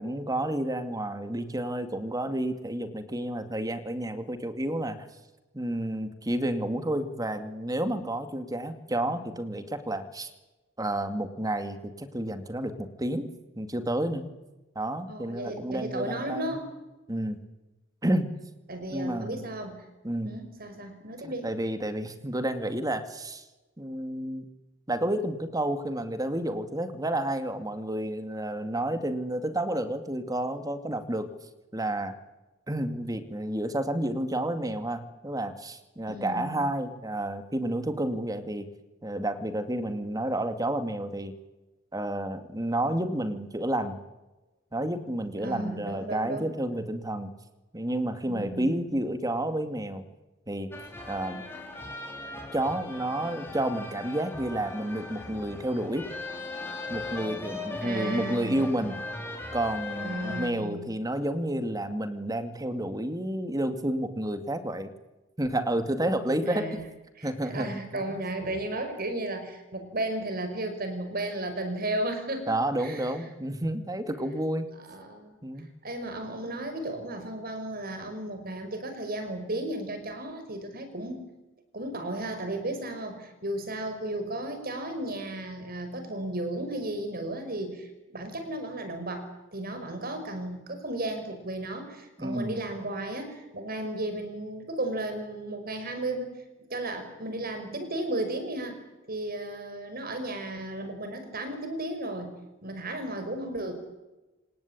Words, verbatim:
cũng có đi ra ngoài đi chơi, cũng có đi thể dục này kia, nhưng mà thời gian ở nhà của tôi chủ yếu là ừm, chỉ về ngủ thôi. Và nếu mà có chuông chó chó thì tôi nghĩ chắc là ờ, một ngày thì chắc tôi dành cho nó được một tiếng, chưa tới nữa. Đó cho Ồ, nên là vậy cũng thì đang hơi tội lăn nó lắm tăn. đó. Ừ. Tại vì Nhưng ờ, mà, bà biết sao không? ừ, Ừ, sao sao nói tiếp đi. tại vì tại vì tôi đang nghĩ là, ừm, bà có biết một cái câu khi mà người ta ví dụ tôi thấy cũng khá là hay, rồi mọi người ờ, nói trên TikTok có được đó, tôi có có có đọc được là việc giữa so sánh giữa nuôi chó với mèo ha, tức là ờ, cả Ừ. hai ờ, khi mình nuôi thú cưng cũng vậy, thì ờ, đặc biệt là khi mình nói rõ là chó và mèo thì ờ, nó giúp mình chữa lành, nó giúp mình chữa lành À, ờ, đúng đúng cái vết đúng. thương về tinh thần. Nhưng mà khi mà Ừ. ví giữa chó với mèo thì ờ, chó nó cho mình cảm giác như là mình được một người theo đuổi, một người người một người yêu À. mình. Còn mèo À. thì nó giống như là mình đang theo đuổi đơn phương một người khác vậy. Ừ, tôi thấy hợp lý phết. À. À, công nhận tự nhiên nói kiểu như là một bên thì là theo tình, một bên là tình theo. Đó, đúng đúng. Thấy tôi cũng vui. Ờ. Ừ. Ê, mà ông ông nói cái chỗ mà phân vân là ông một ngày ông chỉ có thời gian một tiếng dành cho chó thì tôi thấy cũng cũng tội ha. Tại vì biết sao không, dù sao dù có chó nhà à, có thuần dưỡng hay gì nữa thì bản chất nó vẫn là động vật, thì nó vẫn có cần có không gian thuộc về nó. Ừ. Còn mình đi làm hoài á, một ngày mình về mình cuối cùng là một ngày hai mươi, cho là mình đi làm chín tiếng mười tiếng đi ha, thì ờ, nó ở nhà là một mình nó tám chín tiếng rồi, mà thả ra ngoài cũng không được.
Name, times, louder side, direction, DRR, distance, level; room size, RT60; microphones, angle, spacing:
voice 1, 0.0-5.1 5.5-10.3 10.8-13.3 13.6-14.3 14.8-16.6 17.1-17.4 18.0-18.3 18.9-19.5 20.0-20.3 21.2-23.4 23.8-24.4 24.9-31.3 31.7-32.2 32.7-38.7 39.0-41.3 41.9-44.0 44.7-47.3 47.7-50.0 50.5-50.7 51.1-51.4 52.5-56.1 56.9-59.0 59.5-64.9 65.4-66.7 67.2-68.2 72.5-74.7 75.4-75.7 92.2-92.6, right 1 dB, 20° right, 9 dB, 2.3 m, -30 dB
voice 2, 15.1-16.7 18.7-19.8 20.2-21.5 36.1-36.5 45.4-46.5 48.2-48.8 57.8-58.6 60.0-60.9 66.2-66.8 67.2-73.1 74.8-75.4 75.8-81.2 81.7-96.3 96.7-98.8 99.1-102.3 102.6-103.7, right 1 dB, 50° right, 7 dB, 5.5 m, -34 dB
sound 1, 50.7-60.5, left 2 dB, 10° left, 5.0 m, -38 dB
27.0 x 19.0 x 8.8 m, 1.1 s
head